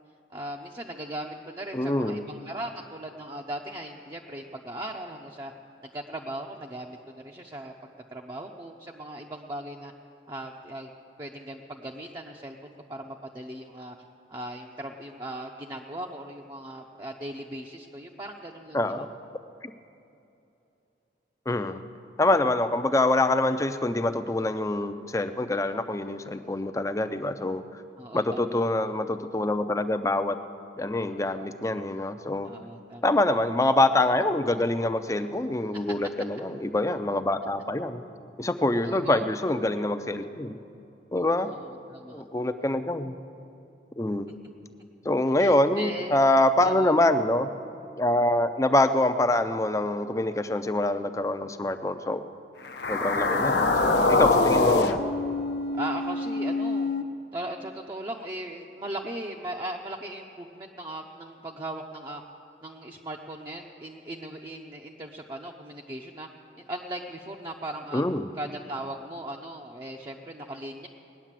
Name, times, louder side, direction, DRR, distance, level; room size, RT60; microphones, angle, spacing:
voice 1, 0.3-5.5 5.8-7.7 8.1-9.9 10.3-10.9 11.2-14.0 14.3-18.9 28.0-28.9 32.4-33.0 35.7-36.0 38.8-39.2 41.4-42.2 45.4-46.1 46.6-46.9 55.7-56.9 57.3-62.2 62.6-66.3 66.7-68.0 68.3-70.9, right 1 dB, 25° right, -1 dB, 0.7 m, -38 dB
voice 2, 1.7-2.2 18.7-19.1 21.5-21.8 22.2-27.6 28.1-30.4 30.8-32.5 33.0-38.0 38.4-40.6 41.1-41.5 42.1-43.1 44.0-44.3 45.0-47.5 48.0-52.2 52.9-55.0 67.9-68.3, left 1 dB, 20° left, 10 dB, 0.5 m, -25 dB
sound 1, 52.6-57.0, left 2 dB, 75° left, 0.9 m, -24 dB
18.5 x 10.0 x 7.5 m, 2.8 s
head